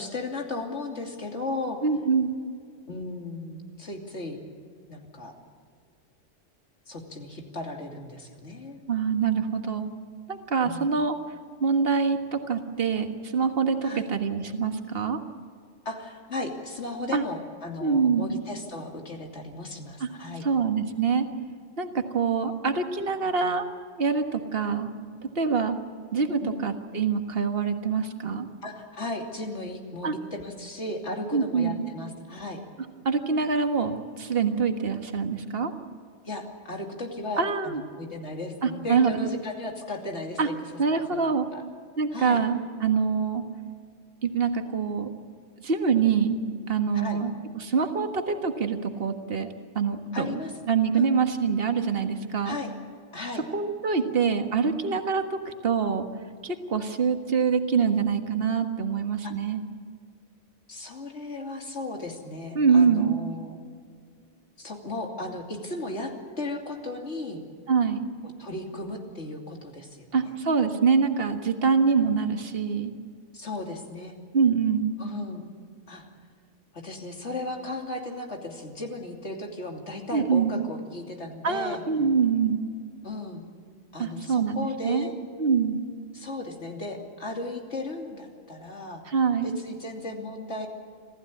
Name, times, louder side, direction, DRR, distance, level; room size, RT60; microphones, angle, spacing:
voice 1, 0.0-1.8 2.9-4.4 4.9-5.4 6.9-8.8 10.6-10.8 13.8-14.1 15.8-20.4 26.4-26.6 28.6-32.6 36.2-40.5 40.9-41.2 41.5-41.6 42.1-42.4 46.9-47.2 50.1-50.5 51.0-51.1 52.4-52.7 53.1-53.4 54.0-54.1 59.2-59.3 60.7-63.6 64.6-67.4 68.4-70.3 73.3-74.2 75.0-75.5 75.9-76.1 76.7-81.8 83.0-83.4 83.9-85.1 86.1-89.0 89.4-90.7, left 2 dB, 70° left, 2 dB, 3.2 m, -36 dB
voice 2, 1.8-2.3 8.9-9.9 10.3-11.2 11.6-15.2 17.1-17.2 17.8-18.3 20.0-20.1 20.4-21.3 21.8-23.7 24.0-24.9 25.4-25.8 26.1-28.5 30.0-30.1 31.3-31.8 33.1-35.7 37.4-37.8 38.6-39.2 40.4-40.5 40.8-41.5 42.0-43.4 44.2-45.1 45.6-46.4 46.7-49.5 49.8-50.4 50.7-52.6 53.5-56.1 56.4-59.6 62.6-63.2 67.7-68.1 70.1-72.9 74.3-74.9 80.1-80.5 81.4-82.6 84.0-85.1 85.4-85.8 89.1-89.5, right 5 dB, 55° right, 6 dB, 1.8 m, -25 dB
26.5 x 15.5 x 8.6 m, 2.2 s
omnidirectional pair, 1.2 m